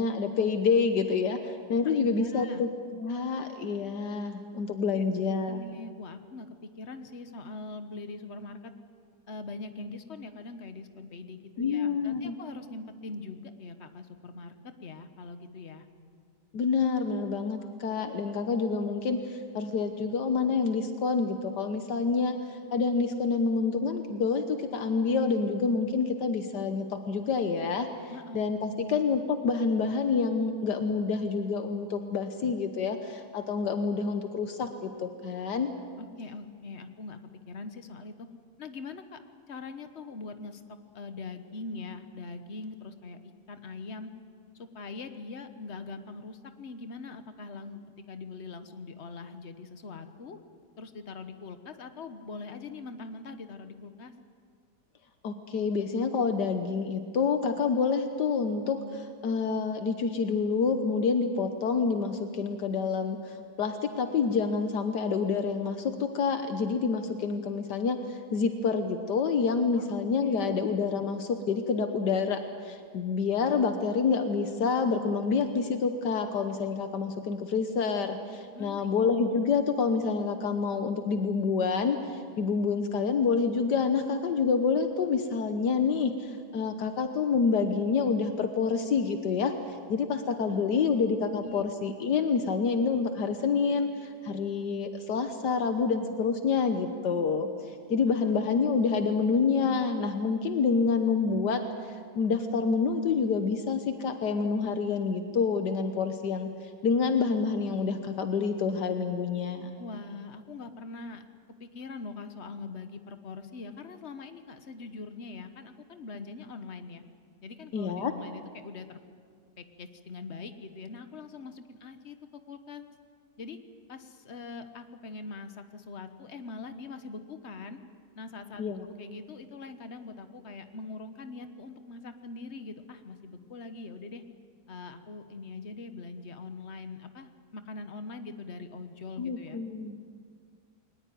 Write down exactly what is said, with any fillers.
Ada payday gitu ya. Nah itu Oh juga bisa iya. tuh Kak, iya untuk Oke belanja. oke. Wah aku nggak kepikiran sih soal beli di supermarket, eee, banyak yang diskon ya kadang kayak diskon payday gitu ya. Berarti Iya. aku harus nyempetin juga ya Kak ke supermarket ya kalau gitu ya? Benar benar banget Kak, dan Kakak juga mungkin harus lihat juga, oh mana yang diskon gitu. Kalau misalnya ada yang diskon dan menguntungkan, boleh tuh kita ambil dan juga mungkin kita bisa nyetok juga ya. Heeh, Dan pastikan betul. nyetok bahan-bahan yang nggak mudah juga untuk basi gitu ya, atau nggak mudah untuk rusak gitu kan. Oke oke, aku nggak kepikiran sih soal itu. Nah gimana Kak caranya tuh buat ngestok, eee, daging ya, daging terus kayak ikan, ayam, supaya dia nggak gampang rusak nih, gimana? Apakah lang ketika dibeli langsung diolah jadi sesuatu, terus ditaruh di kulkas atau boleh aja nih mentah-mentah ditaruh di kulkas? Oke, biasanya kalau daging itu Kakak boleh tuh untuk, eee, dicuci dulu, kemudian dipotong, dimasukin ke dalam plastik, tapi jangan sampai ada udara yang masuk tuh, Kak. Jadi dimasukin ke misalnya zipper gitu, yang misalnya Oke. nggak ada udara masuk, jadi kedap udara. Biar bakteri nggak bisa berkembang biak di situ, Kak, kalau misalnya Kakak masukin ke freezer. Ah, Nah, boleh iya. juga tuh kalau misalnya Kakak mau untuk dibumbuan, dibumbuin sekalian boleh juga. Nah, Kakak juga boleh tuh misalnya nih, eee, Kakak tuh membaginya udah per porsi gitu ya. Jadi pas Kakak Oh, beli udah di Kakak baik. porsiin, misalnya ini untuk hari Senin, hari Selasa, Rabu, dan seterusnya gitu. Jadi bahan-bahannya udah ada menunya. Nah, mungkin dengan membuat daftar menu itu juga bisa sih Kak, kayak menu harian gitu dengan porsi yang dengan bahan-bahan yang udah Kakak beli tuh hari Minggunya. Wah, aku nggak pernah kepikiran loh Kak soal ngebagi per porsi ya, karena selama ini Kak sejujurnya ya, kan aku kan belanjanya online ya. Jadi kan kalau di Iya? online itu kayak udah ter-package dengan baik gitu ya. Nah, aku langsung masukin aja itu ke kulkas. Jadi pas, eee, aku pengen masak sesuatu, eh malah dia masih beku kan. Nah, saat-saat Iya. beku kayak gitu, itulah yang kadang buat aku kayak mengurungkan niatku untuk masak sendiri gitu. Ah, masih beku lagi, ya udah deh, eee, aku ini aja deh belanja online, apa, makanan online gitu dari ojol gitu ya. Mhm.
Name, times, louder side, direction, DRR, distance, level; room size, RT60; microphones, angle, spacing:
voice 1, 0.0-5.6 11.6-12.3 16.5-27.9 28.3-35.7 55.2-106.5 106.8-109.8 117.7-118.1 128.6-128.9 139.2-140.0, left 5 dB, 80° left, 7 dB, 1.7 m, -28 dB
voice 2, 1.8-2.6 4.9-5.0 5.5-8.7 9.3-15.9 17.6-17.7 28.1-28.4 36.0-37.2 37.5-38.3 38.6-39.2 39.5-40.6 40.9-43.2 43.5-44.1 44.5-50.4 50.8-54.1 69.7-70.5 78.5-78.9 90.5-90.6 91.4-91.6 97.9-98.0 109.8-111.3 111.6-117.0 117.4-119.0 119.6-122.2 122.5-122.9 123.4-123.6 123.9-127.8 128.1-134.2 134.7-139.6, left 3 dB, 45° left, 9 dB, 1.4 m, -42 dB
22.0 x 19.5 x 9.3 m, 2.1 s
omnidirectional pair, 1.8 m